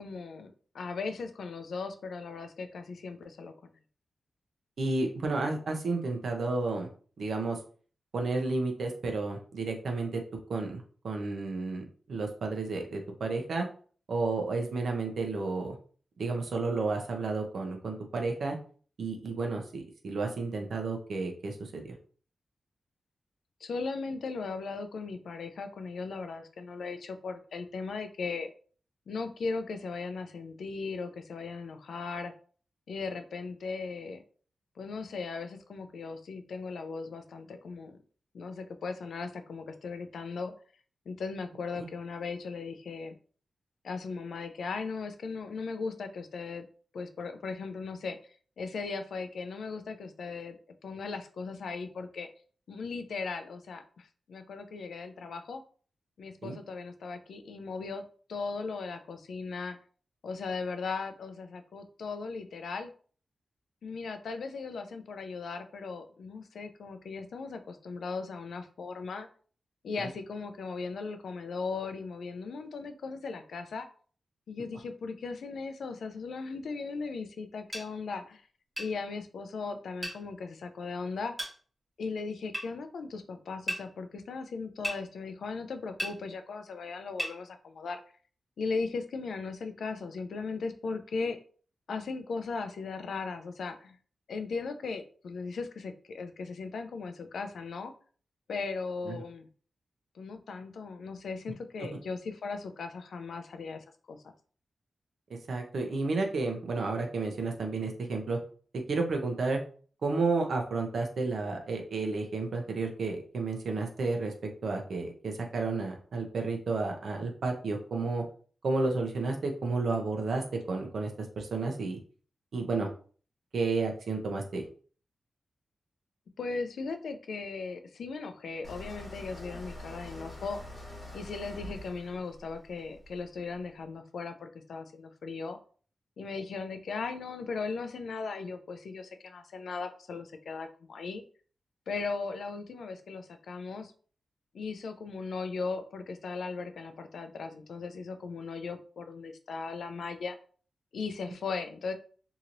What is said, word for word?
Como a veces con los dos, pero la verdad es que casi siempre solo con él. Y bueno, ¿has has intentado, digamos, poner límites, pero directamente tú con con los padres de de tu pareja? ¿O es meramente lo digamos, solo lo has hablado con con tu pareja? Y y bueno, si si lo has intentado, ¿qué qué sucedió? Solamente lo he hablado con mi pareja, con ellos la verdad es que no lo he hecho por el tema de que no quiero que se vayan a sentir o que se vayan a enojar y de repente, pues no sé, a veces como que yo sí tengo la voz bastante como, no sé, que puede sonar hasta como que estoy gritando. Entonces me acuerdo Okey. que una vez yo le dije a su mamá de que: "Ay, no, es que no no me gusta que usted", pues, por por ejemplo, no sé, ese día fue de que: "No me gusta que usted ponga las cosas ahí", porque literal, o sea, me acuerdo que llegué del trabajo, mi Sí. esposo todavía no estaba aquí y movió todo lo de la cocina, o sea, de verdad, o sea, sacó todo literal. Mira, tal vez ellos lo hacen por ayudar, pero no sé, como que ya estamos acostumbrados a una forma y Sí. así como que moviéndole el comedor y moviendo un montón de cosas de la casa. Y yo dije: "¿Por qué hacen eso? O sea, solamente vienen de visita, ¿qué onda?". Y ya mi esposo también como que se sacó de onda y le dije: "¿Qué onda con tus papás? O sea, ¿por qué están haciendo todo esto?". Y me dijo: "Ay, no te preocupes, ya cuando se vayan lo volvemos a acomodar". Y le dije: "Es que mira, no es el caso, simplemente es porque hacen cosas así de raras". O sea, entiendo que, pues, les dices que se que que se sientan como en su casa, ¿no? Claro. Pero, pues, no tanto, no sé, siento que yo si fuera a su casa jamás haría esas cosas. Exacto. Y mira que, bueno, ahora que mencionas también este ejemplo, te quiero preguntar, ¿cómo afrontaste la e el ejemplo anterior que que mencionaste respecto a que que sacaron a al perrito a al patio? ¿Cómo cómo lo solucionaste? ¿Cómo lo abordaste con con estas personas? Y y bueno, ¿qué acción tomaste? Pues fíjate que sí me enojé. Obviamente ellos vieron mi cara de enojo y sí les dije que a mí no me gustaba que, que lo estuvieran dejando afuera porque estaba haciendo frío. Y me dijeron de que, ay, no, pero él no hace nada. Y yo, pues sí, yo sé que no hace nada, pues solo se queda como ahí. Pero la última vez que lo sacamos, hizo como un hoyo porque estaba la alberca en la parte de atrás. Entonces hizo como un hoyo por donde está la malla y se fue. Entonces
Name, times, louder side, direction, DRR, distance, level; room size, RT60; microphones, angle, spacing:
voice 1, 0.0-3.5 23.6-28.5 29.1-32.3 32.9-34.2 34.8-38.0 38.3-40.5 41.1-43.1 43.8-46.7 46.9-48.2 48.6-50.6 50.8-52.3 52.7-55.6 56.2-58.0 58.3-59.8 60.2-62.9 63.8-69.3 69.8-73.9 74.5-78.4 78.8-81.3 82.0-88.0 88.6-91.4 91.9-94.0 94.3-97.9 98.5-99.5 100.1-104.3 126.4-130.6 131.1-135.6 136.2-141.2 141.9-143.9 144.5-150.4 150.9-151.9, left 4 dB, 80° left, 7 dB, 0.4 m, -37 dB
voice 2, 4.8-6.9 7.2-7.6 8.1-10.2 10.5-13.7 14.1-15.8 16.2-18.6 19.0-21.9 56.4-56.5 70.0-70.1 99.1-99.2 105.5-108.4 108.9-109.6 110.0-118.2 118.6-121.1 121.4-122.0 122.5-122.9 123.5-124.6, right 3 dB, 65° right, 3 dB, 0.7 m, -31 dB
sound 1, 77.7-77.9 78.8-78.9 80.0-80.2 81.4-81.5 82.5-82.7 83.7-83.8 84.8-85.0 86.0-86.2 87.2-87.4, equal, 25° right, 1.2 m, -34 dB
sound 2, 128.6-133.6, left 1 dB, 35° left, 1.2 m, -45 dB
2.9 x 2.8 x 2.5 m, 0.43 s
wide cardioid pair, 155°, 0 cm